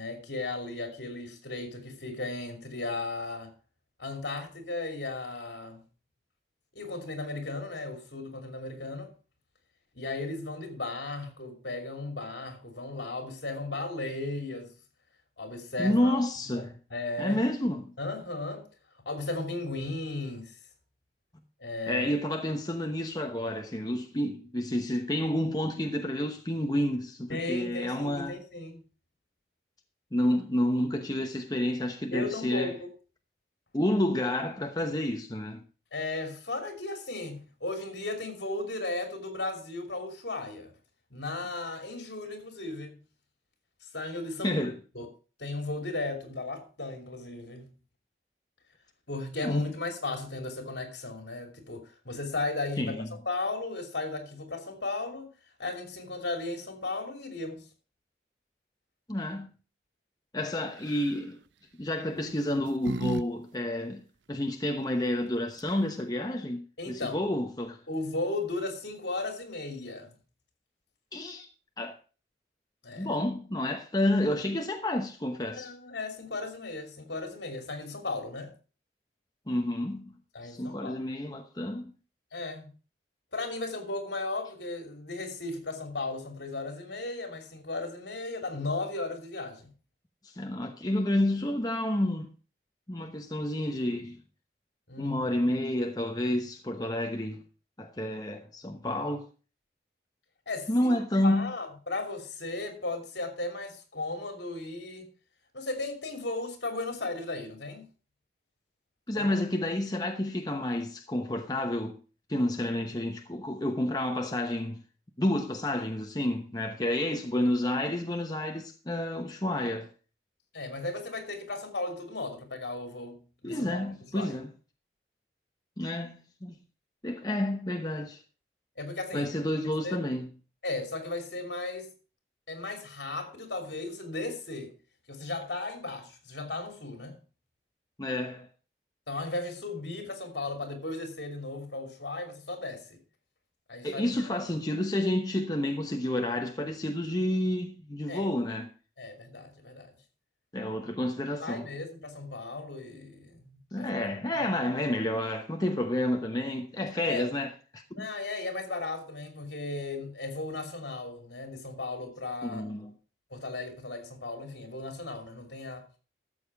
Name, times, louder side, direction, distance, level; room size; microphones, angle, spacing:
voice 1, 0.0-3.5 4.0-5.8 6.7-9.1 9.9-14.7 15.4-16.1 16.5-17.4 18.0-18.6 19.1-20.5 21.6-22.1 27.3-28.8 32.1-32.9 35.9-40.7 41.1-43.0 43.9-44.5 44.9-45.1 45.4-47.7 49.1-52.9 53.2-55.3 55.6-57.6 66.8-67.2 67.9-70.1 72.8-73.1 75.6-78.5 80.3-81.0 82.3-82.7 83.3-89.7 94.9-95.5 100.5-100.9 101.2-105.1 105.5-107.9 109.1-109.3 120.5-123.8 124.1-124.4 128.8-129.3 129.8-130.0 130.6-131.9 132.5-134.7 135.1-137.2 139.1-143.0 143.7-144.3 148.1-148.3 149.0-149.9 151.4-153.9 154.3-154.5 157.1-157.3 157.9-162.7 163.3-165.8, left 2 dB, 75° left, 2.9 m, -35 dB
voice 2, 15.8-16.8 17.2-17.9 21.9-28.4 30.1-32.7 33.7-35.6 44.4-44.7 49.4-49.6 52.8-53.1 59.1-59.5 60.3-61.4 61.8-67.8 71.1-71.5 71.8-72.0 73.0-75.7 79.5-80.1 80.4-81.9 90.2-92.3 92.9-94.2 95.0-97.4 97.8-99.3 100.7-101.5 109.1-112.0 112.3-114.8 115.2-119.9 123.4-124.5 125.8-126.6 127.0-128.2 129.1-130.3 138.0-138.5 143.8-148.7 150.5-151.6 153.7-158.1 162.4-162.9, left 1 dB, 20° left, 0.9 m, -30 dB
sound 1, 60.8-61.2 62.2-63.2 63.5-63.6 65.3-65.4 65.6-66.0, right 3 dB, 85° right, 0.6 m, -35 dB
13.5 x 7.2 x 4.6 m
head